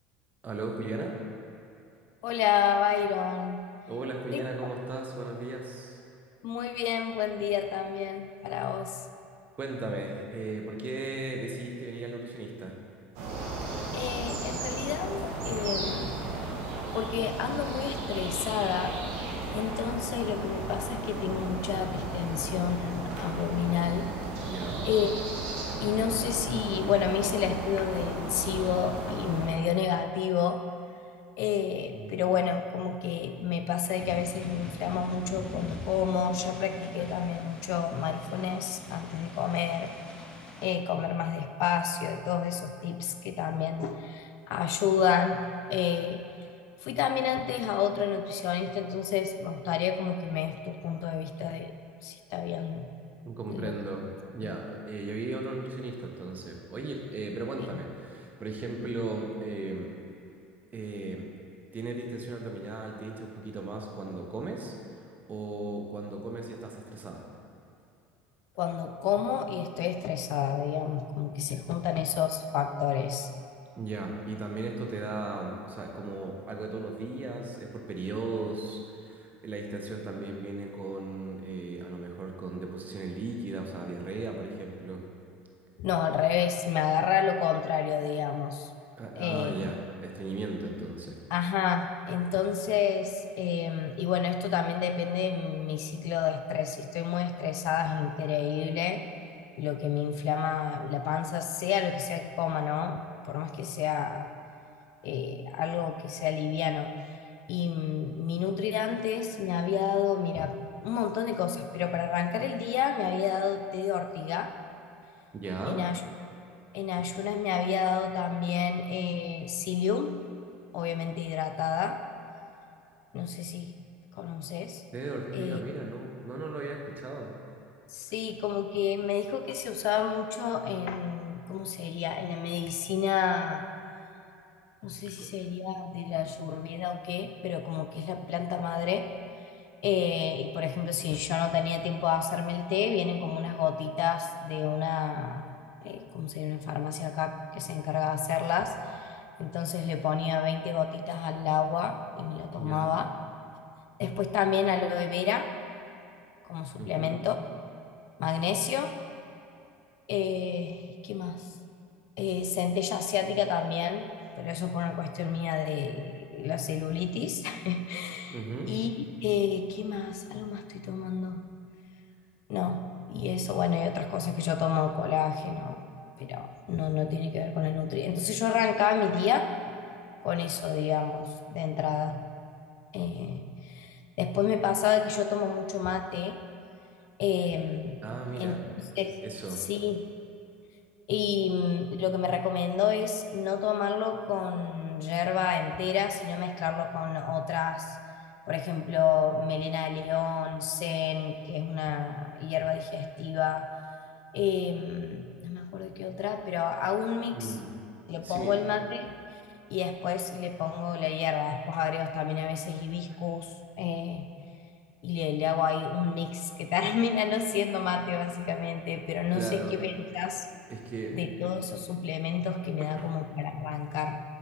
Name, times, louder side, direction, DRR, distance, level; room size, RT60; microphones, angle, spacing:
voice 1, 0.4-1.2 3.9-6.0 9.6-12.7 24.4-24.9 31.9-32.2 53.2-54.1 54.3-59.9 60.7-61.3 61.7-67.3 73.8-85.1 89.0-91.2 115.3-115.8 124.9-127.3 135.2-135.3 152.5-153.0 156.8-157.2 168.3-168.7 188.0-188.6 189.2-189.6 207.3-207.7 208.2-208.5 219.3-219.7 220.7-221.2 223.0-223.1, right 2 dB, 30° right, 1 dB, 1.1 m, -36 dB
voice 2, 2.2-3.6 4.3-4.4 6.4-9.0 13.9-16.2 16.5-16.6 16.9-19.0 19.5-24.1 24.8-25.1 25.8-30.6 31.4-39.9 40.6-45.4 45.7-46.2 46.8-51.7 52.0-52.9 53.5-53.8 54.4-54.5 57.6-57.8 68.6-73.3 85.8-88.7 89.2-89.5 91.3-99.0 99.6-104.3 105.0-106.9 107.5-114.6 115.7-116.0 116.7-120.2 120.7-122.0 123.1-123.7 124.1-124.8 125.3-125.6 127.9-133.6 134.8-139.1 139.8-145.5 145.8-153.1 154.0-155.5 156.4-157.4 158.2-159.0 160.1-161.5 162.2-164.1 164.4-171.4 172.5-172.8 173.1-175.8 176.2-179.5 180.2-182.2 182.9-186.4 187.2-188.0 188.4-189.2 189.6-190.0 191.1-198.0 198.5-203.7 204.3-207.6 208.1-209.2 209.7-214.3 215.0-220.5 221.1-224.2, left 9 dB, 60° left, 9 dB, 0.5 m, -30 dB
sound 1, 13.2-29.5, right 3 dB, 60° right, 1.6 m, -35 dB
sound 2, 33.9-40.7, left 2 dB, 15° left, 1.2 m, -43 dB
7.7 x 7.5 x 3.7 m, 2.7 s
hypercardioid pair, 70°, 6 cm